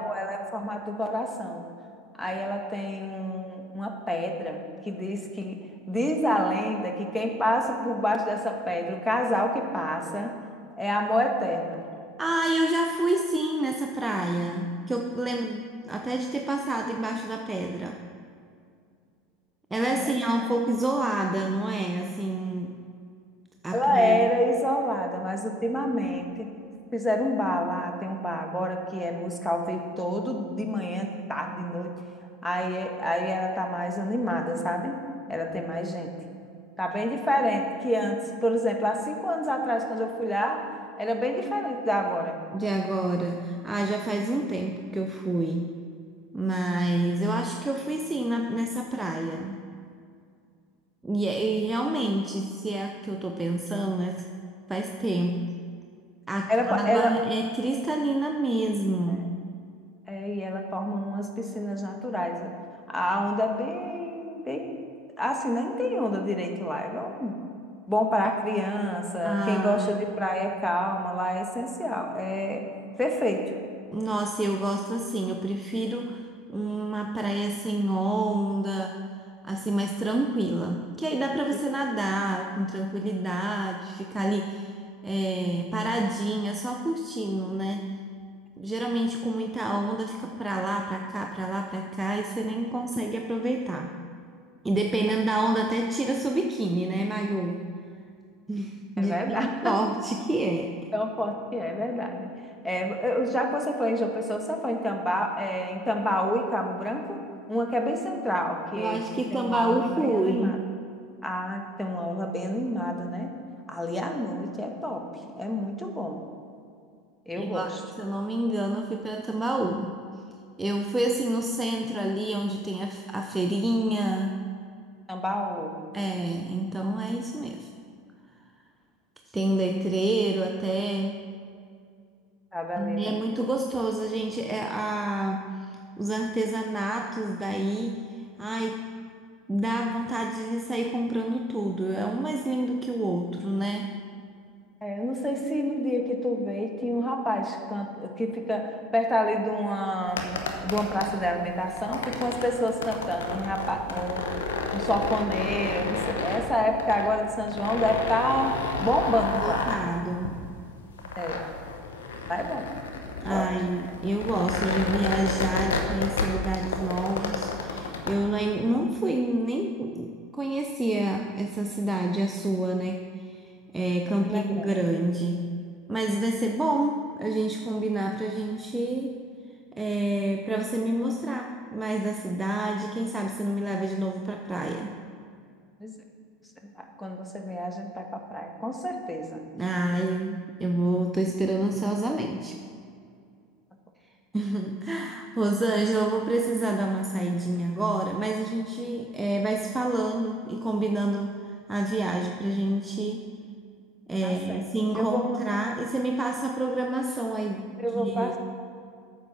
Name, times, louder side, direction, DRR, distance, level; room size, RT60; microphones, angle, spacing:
voice 1, 0.0-1.6 2.2-5.5 5.9-10.4 10.8-11.8 19.9-20.5 23.7-26.5 26.9-31.9 32.4-35.0 35.3-36.1 36.8-40.7 41.0-42.4 56.5-57.1 59.1-59.3 60.1-62.5 62.9-64.8 65.2-67.4 67.9-72.6 73.0-73.4 99.0-99.8 100.9-102.3 102.6-107.2 107.5-109.0 109.3-110.6 111.2-113.3 113.7-115.0 115.4-116.2 117.3-117.8 125.1-125.8 132.5-133.2 144.8-150.3 150.6-154.3 154.7-159.7 161.2-161.4 162.3-162.7 163.3-163.5 174.2-174.7 185.8-185.9 186.7-189.4 204.2-204.6 204.9-205.4 207.8-208.4, equal, 5° left, 3 dB, 1.5 m, -28 dB
voice 2, 12.2-18.0 19.7-22.8 23.6-24.2 42.5-45.7 46.3-49.6 51.0-54.3 54.7-55.5 56.3-59.4 69.2-70.1 73.9-79.0 79.4-87.9 88.6-94.0 94.6-97.7 98.5-100.8 108.7-110.6 117.4-117.7 118.0-120.0 120.6-124.4 125.9-127.7 129.3-131.2 132.8-138.9 139.5-143.9 159.3-160.4 163.2-173.5 173.7-175.5 175.9-179.2 179.8-184.9 189.5-192.6 194.3-203.3 204.1-208.3, right 1 dB, 15° right, 3 dB, 0.7 m, -28 dB
sound 1, 150.0-168.1, left 4 dB, 85° left, 0.9 m, -31 dB
9.1 x 7.7 x 5.8 m, 2.3 s
hypercardioid pair, 85°, 0 cm